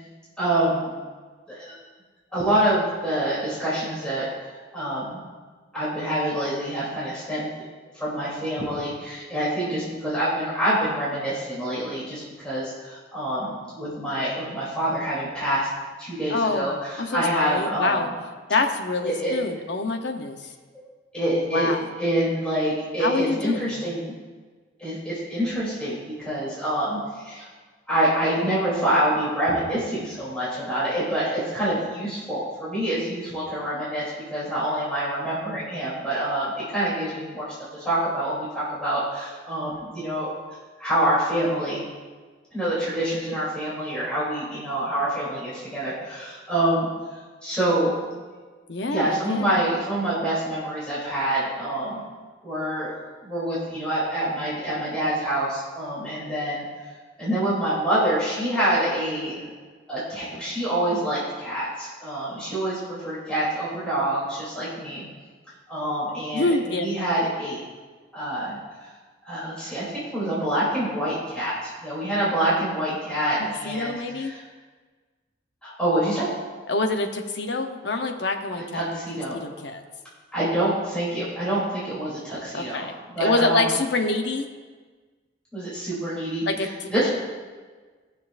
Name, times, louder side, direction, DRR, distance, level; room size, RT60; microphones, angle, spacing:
voice 1, 0.4-0.9 1.5-1.8 2.3-4.3 4.7-5.2 5.7-7.5 7.9-15.7 16.0-18.0 19.0-19.4 21.1-21.7 22.0-24.1 24.8-27.5 27.9-40.3 40.8-41.8 42.5-46.9 47.4-47.9 48.9-52.0 52.4-56.6 57.2-59.4 59.9-65.0 65.7-66.4 66.7-67.6 68.1-68.6 69.2-74.4 75.6-76.3 78.7-79.4 80.3-83.6 85.5-87.1, right 1 dB, 5° left, -10 dB, 3.0 m, -26 dB
voice 2, 16.3-18.1 18.5-20.4 21.4-21.9 23.0-23.8 48.7-49.6 66.3-66.9 73.6-74.3 76.7-78.8 79.3-79.8 82.5-82.9 83.2-84.5 86.5-86.9, left 3 dB, 65° left, 5 dB, 0.8 m, -26 dB
19.5 x 6.5 x 2.6 m, 1.4 s
head